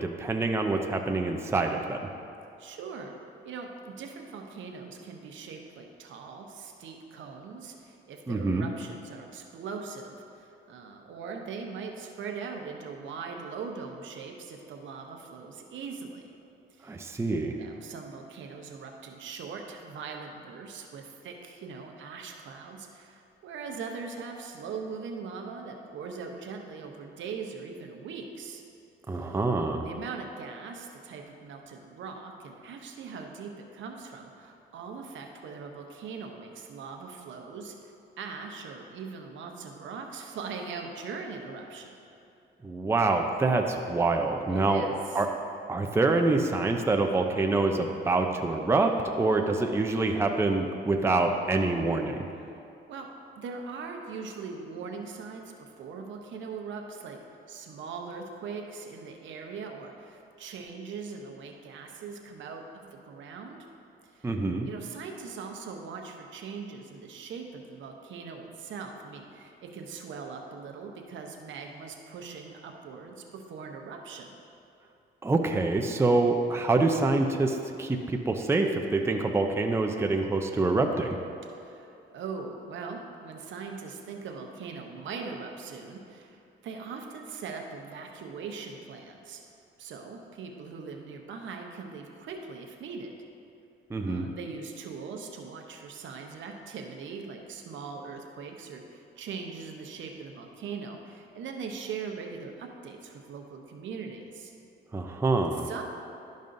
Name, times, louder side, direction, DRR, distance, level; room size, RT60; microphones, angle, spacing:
voice 1, 0.0-2.0 8.3-8.7 16.8-17.6 29.1-29.8 42.6-44.8 45.2-45.3 45.7-48.9 49.2-52.3 64.2-64.7 75.2-81.2 93.9-94.3 104.9-105.7, right 3 dB, 15° right, 3 dB, 0.5 m, -26 dB
voice 2, 2.6-3.2 3.4-16.3 16.7-17.1 17.6-28.6 29.1-29.4 29.8-37.8 38.2-42.0 44.5-45.2 52.4-52.5 52.9-53.1 53.4-57.2 57.5-63.6 64.0-64.3 64.6-74.3 81.5-89.4 89.8-93.1 94.0-104.5 105.5-105.9, right 5 dB, 70° right, 2 dB, 0.9 m, -41 dB
12.0 x 5.3 x 2.6 m, 2.6 s
cardioid pair, 90°, 20 cm